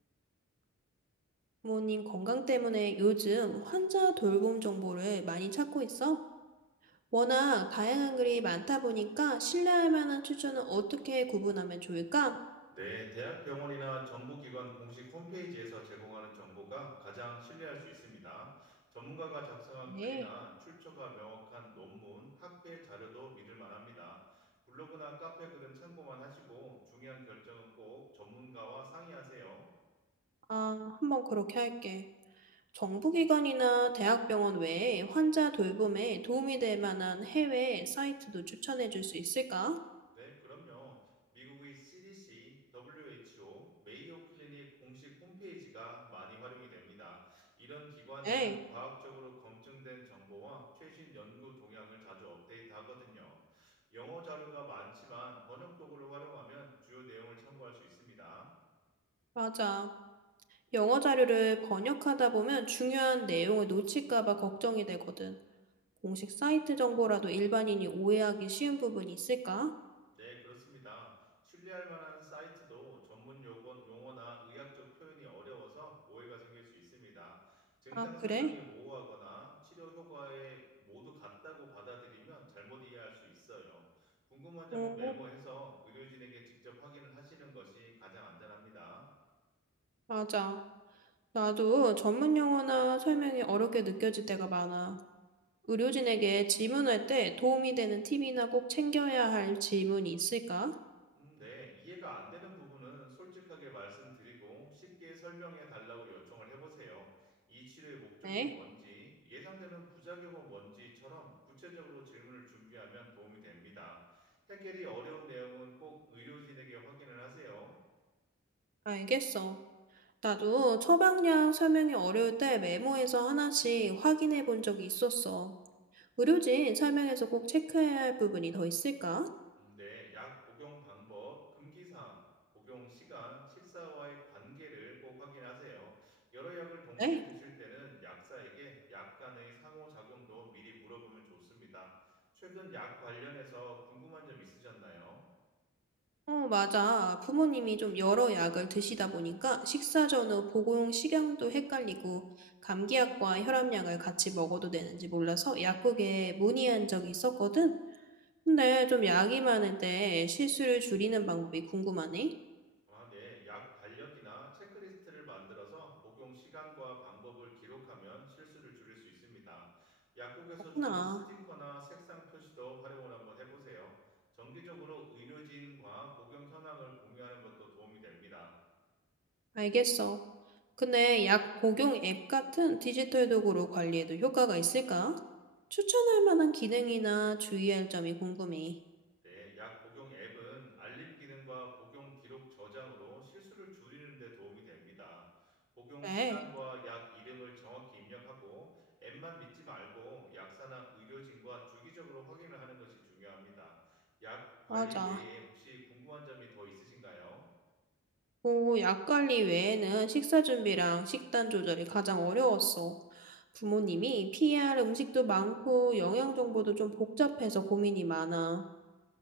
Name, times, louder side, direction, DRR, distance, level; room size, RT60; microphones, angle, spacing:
voice 1, 1.6-6.2 7.1-12.4 19.9-20.2 30.5-32.1 32.7-39.8 48.3-48.6 59.4-59.9 60.7-65.4 66.0-69.7 78.0-78.5 84.7-85.1 90.1-90.6 91.3-95.0 95.7-100.7 108.2-108.5 118.9-119.6 120.2-125.5 126.2-129.3 137.0-137.2 146.3-152.2 152.6-157.7 158.5-162.3 170.8-171.2 179.6-180.2 180.8-185.2 185.7-188.7 196.0-196.4 204.7-205.2 208.4-218.7, right 4 dB, 40° right, 9 dB, 0.6 m, -31 dB
voice 2, 12.7-29.7 40.1-41.0 41.3-58.5 70.1-71.1 71.4-89.1 101.1-117.8 129.6-132.2 132.5-145.3 162.9-173.9 174.3-178.5 189.2-207.5, right 2 dB, 25° right, -6 dB, 3.8 m, -50 dB
15.0 x 5.3 x 6.2 m, 1.2 s
head